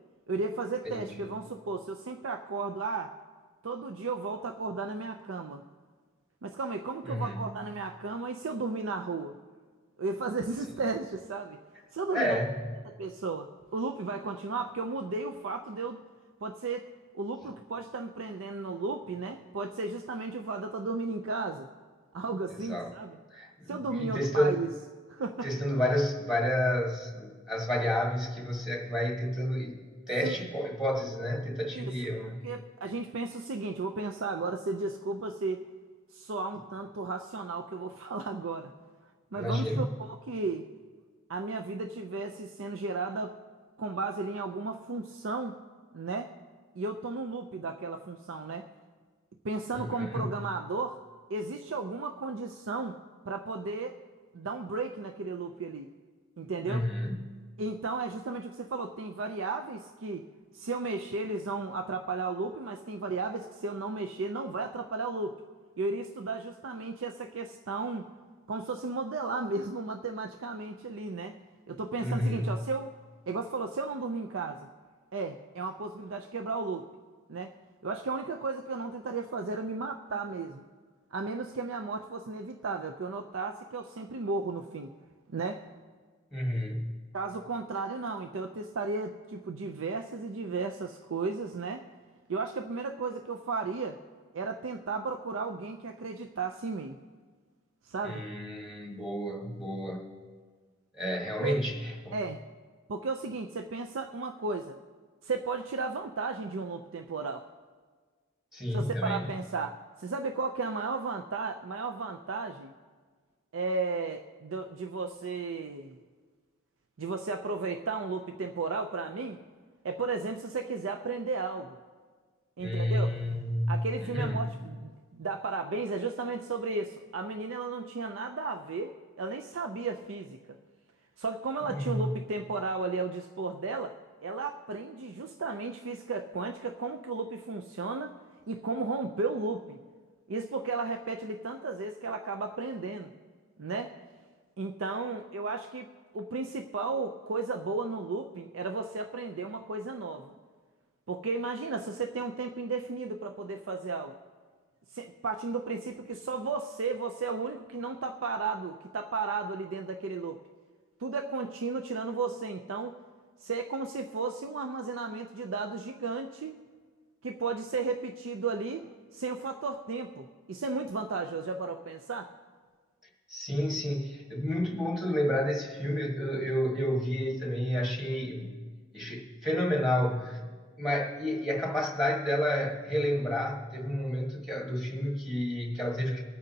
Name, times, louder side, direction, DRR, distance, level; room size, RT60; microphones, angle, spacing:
voice 1, 0.3-3.1 3.6-5.6 6.4-9.3 10.0-11.6 11.9-12.4 13.0-16.0 16.4-16.9 17.1-21.7 22.1-23.2 23.7-24.7 25.1-25.5 30.2-30.4 31.7-31.9 32.4-35.6 36.1-38.7 39.3-40.6 41.3-43.4 43.8-45.5 45.9-46.3 46.7-48.7 49.4-51.0 51.3-53.0 53.3-53.9 54.3-55.9 56.4-56.8 57.6-60.2 60.5-65.4 65.8-68.1 68.5-71.4 71.7-72.9 73.3-74.7 75.1-76.9 77.3-77.5 77.8-80.6 81.1-84.9 85.3-85.6 87.1-91.9 92.3-94.0 94.3-97.0 97.8-98.3 101.4-101.6 102.1-102.4 102.9-104.8 105.2-107.4 108.7-112.7 113.5-116.0 117.0-119.4 119.8-121.8 122.6-123.1 123.7-128.9 129.2-130.6 131.2-133.9 134.2-138.2 138.5-139.8 140.3-143.1 143.6-143.9 144.6-145.9 146.1-150.3 151.1-154.2 154.9-160.4 161.0-162.9 163.4-166.6 167.2-168.8 169.1-172.3, right 4 dB, 75° right, 5 dB, 0.5 m, -34 dB
voice 2, 0.9-1.3 7.0-7.6 12.1-12.5 22.5-22.9 23.3-24.6 25.4-29.8 30.1-32.5 39.3-39.9 49.7-50.3 56.7-57.4 72.0-72.6 86.3-86.9 98.0-100.1 100.9-102.2 108.5-109.3 122.6-124.6 131.6-132.1 173.3-178.5 178.9-180.4 180.8-186.2, equal, ahead, -1 dB, 1.4 m, -30 dB
24.0 x 9.1 x 2.8 m, 1.5 s
head